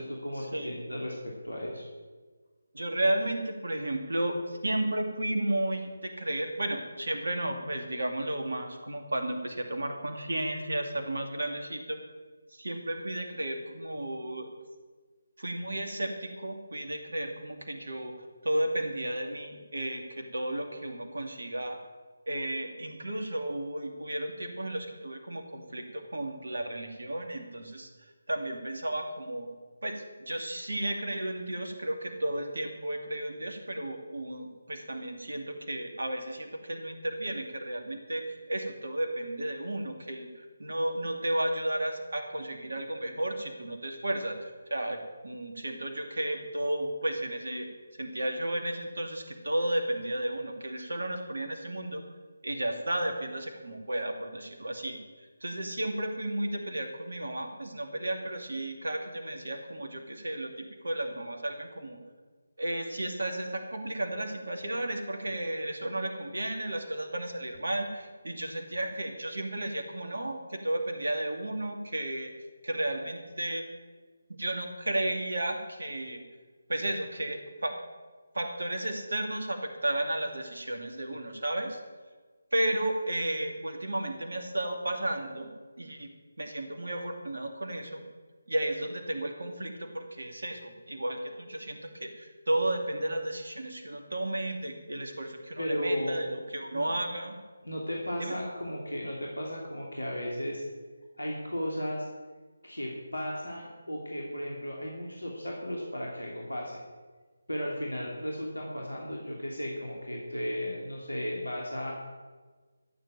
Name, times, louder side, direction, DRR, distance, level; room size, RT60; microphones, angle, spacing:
voice 1, 0.0-1.9 95.6-96.2 96.7-96.9 97.6-100.6 101.2-102.0 102.6-106.8 107.5-111.9, equal, 80° left, -2 dB, 3.0 m, -35 dB
voice 2, 2.7-12.0 12.5-14.5 15.4-18.1 18.4-21.8 22.3-27.9 28.3-29.5 29.8-40.3 40.6-45.0 45.2-47.7 48.0-52.0 52.4-55.0 55.4-62.0 62.6-72.3 72.6-73.7 74.3-76.2 76.7-77.8 78.3-81.8 82.5-85.5 85.8-86.1 86.4-88.0 88.5-97.4 98.2-98.3, right 1 dB, 65° right, 3 dB, 2.5 m, -33 dB
13.5 x 7.4 x 9.0 m, 1.4 s
figure-of-eight pair, 155°, 0 cm